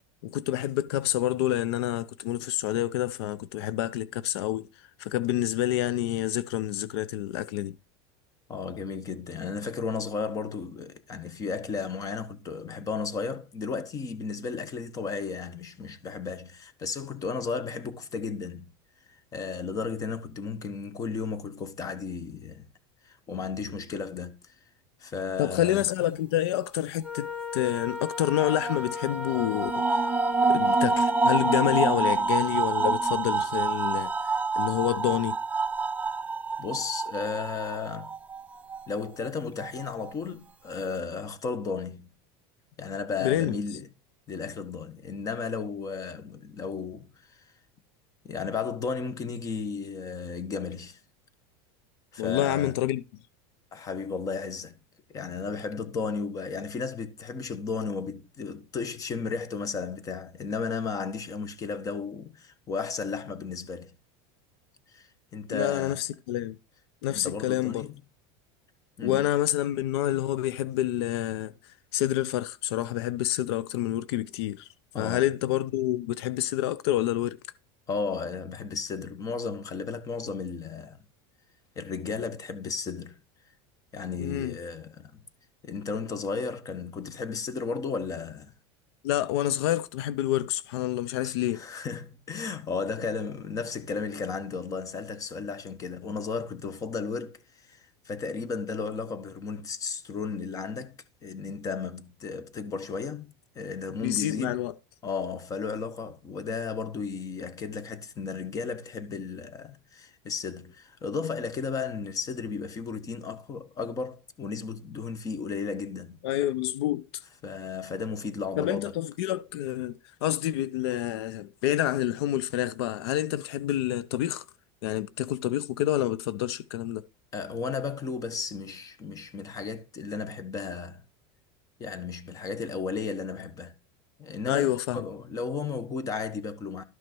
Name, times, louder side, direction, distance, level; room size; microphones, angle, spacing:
voice 1, 0.2-7.8 25.4-30.1 30.4-35.4 43.2-43.6 52.2-53.0 65.5-66.6 67.0-67.9 69.0-74.7 75.0-77.4 84.2-84.6 89.0-91.6 104.0-104.7 116.2-117.2 118.6-124.4 124.8-127.0 134.5-135.1, left 13 dB, 75° left, 0.6 m, -28 dB
voice 2, 8.5-18.7 19.3-22.7 23.0-24.5 25.0-26.1 36.6-38.1 38.9-42.1 42.8-43.9 44.3-47.5 48.2-51.0 52.1-52.7 53.7-54.8 55.1-63.9 64.9-66.0 67.1-68.0 69.0-69.3 74.9-75.2 77.9-81.0 81.8-83.2 83.9-85.2 85.6-88.5 91.2-100.9 101.2-104.5 105.0-116.2 117.4-118.9 127.3-131.0 131.8-133.7 134.2-136.8, left 5 dB, 25° left, 1.3 m, -34 dB
Wind instrument woodwind instrument, 27.0-31.9, left 3 dB, 5° left, 1.0 m, -35 dB
sound 1, 28.2-39.0 39.6-40.1, right 4 dB, 10° right, 0.4 m, -27 dB
12.5 x 6.0 x 4.5 m
supercardioid pair, 145°, 13 cm